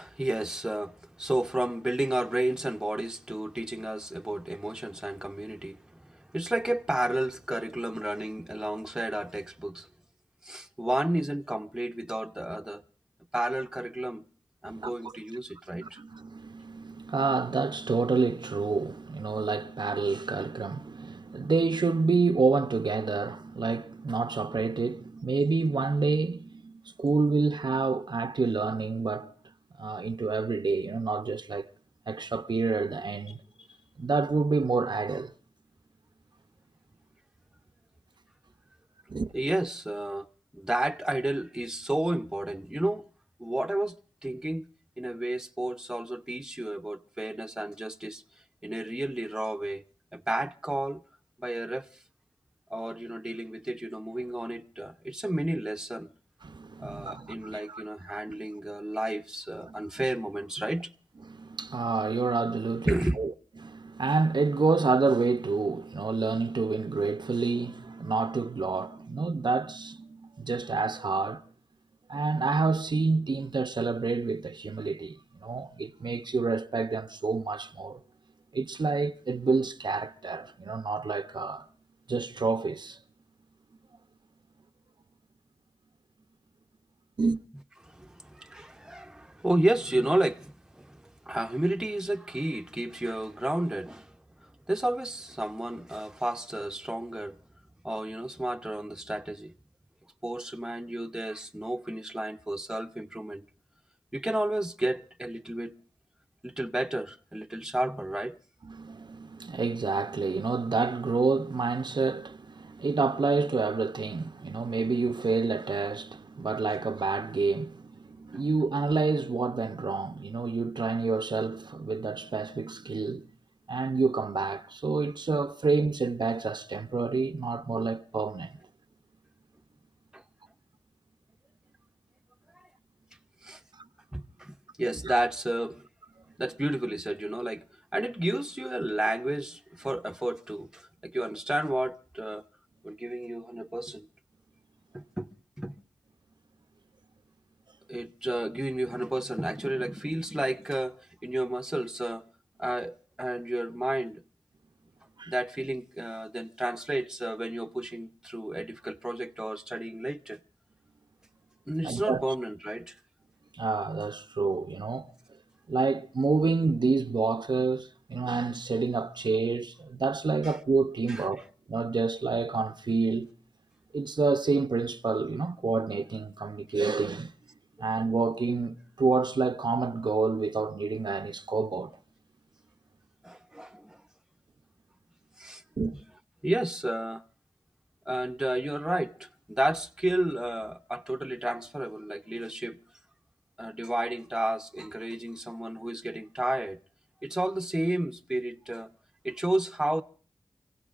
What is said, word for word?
Yes, uh, so from building our brains and bodies to teaching us about emotions and community, it's like a parallel curriculum running alongside our textbooks. One isn't complete without the other. Parallel curriculum, I'm going to use it, right? Ah, that's totally true. You know, like parallel curriculum. They should be woven together, like not separated. Maybe one day school will have active learning, but uh, into every day, you know, not just like extra period at the end. That would be more ideal. Yes, uh, that ideal is so important. You know, what I was thinking, in a way, sports also teach you about fairness and justice in a really raw way. A bad call by a ref, or you know, dealing with it, you know, moving on it. Uh, it's a mini lesson uh, in like you know handling uh, life's uh, unfair moments, right? Uh, you're absolutely true. And it goes other way too, you know, learning to win gratefully, not to gloat. You know, that's just as hard. And I have seen teams that celebrate with the humility. You know, it makes you respect them so much more. It's like it builds character, you know, not like uh, just trophies. Oh yes, you know, like uh, humility is a key. It keeps you grounded. There's always someone uh, faster, stronger, or you know smarter on the strategy. Sports remind you there's no finish line for self-improvement. You can always get a little bit, little better, a little sharper, right? Exactly. You know, that growth mindset, it applies to everything. You know, maybe you failed a test, but like a bad game, you analyze what went wrong. You know, you train yourself with that specific skill and you come back. So it's a frame setbacks as temporary, not more like permanent. Yes, that's uh, that's beautifully said. You know, like, and it gives you a language for effort too. Like you understand what uh, we're giving you hundred percent. It uh, giving you hundred percent actually like feels like uh, in your muscles uh, uh, and your mind. That feeling uh, then translates uh, when you're pushing through a difficult project or studying later. And it's And not that's permanent, right? Ah, that's true. You know, like moving these boxes, you know, and setting up chairs. That's like a pure teamwork, not just like on field. It's the same principle, you know, coordinating, communicating, and working towards like common goal without needing any scoreboard. Yes, uh, and uh, you're right. That skill uh, are totally transferable, like leadership, uh, dividing tasks, encouraging someone who is getting tired. It's all the same spirit. Uh, it shows how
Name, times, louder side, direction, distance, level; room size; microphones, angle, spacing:
voice 1, 0.0-9.9 10.4-12.8 13.3-14.3 14.6-16.0 23.0-23.1 39.3-40.3 40.5-43.0 43.4-44.0 44.2-44.6 45.0-48.2 48.6-49.8 50.1-51.0 51.4-51.9 52.7-56.1 56.8-60.9 62.9-63.2 87.8-94.1 94.4-97.4 97.8-99.5 100.2-103.5 104.1-105.7 106.4-108.4 130.1-130.2 133.4-133.6 134.1-135.9 136.4-137.6 137.9-142.4 142.8-144.1 144.9-145.3 145.6-145.7 147.9-151.0 151.2-152.2 152.6-154.2 155.3-160.4 161.7-163.0 170.4-170.5 171.1-171.2 177.8-177.9 183.2-184.0 185.4-185.6 186.4-187.2 188.1-192.8 193.6-196.8 197.2-198.9 199.2-200.0, right 1 dB, 5° right, 0.7 m, -31 dB
voice 2, 14.7-15.1 15.8-26.7 27.0-29.3 29.8-31.7 32.1-33.4 34.0-35.3 39.1-39.3 56.4-57.8 58.3-58.4 59.6-59.7 61.3-63.3 63.6-71.4 72.1-78.0 78.5-81.7 82.1-83.0 87.2-87.4 108.7-123.3 123.7-128.5 135.0-135.1 155.2-155.3 161.8-162.2 163.5-165.1 165.7-171.4 171.7-173.3 173.9-177.3 177.8-181.9 185.8-185.9, right 4 dB, 55° right, 0.6 m, -28 dB
29.5 x 16.0 x 2.5 m
wide cardioid pair, 95°, 9 cm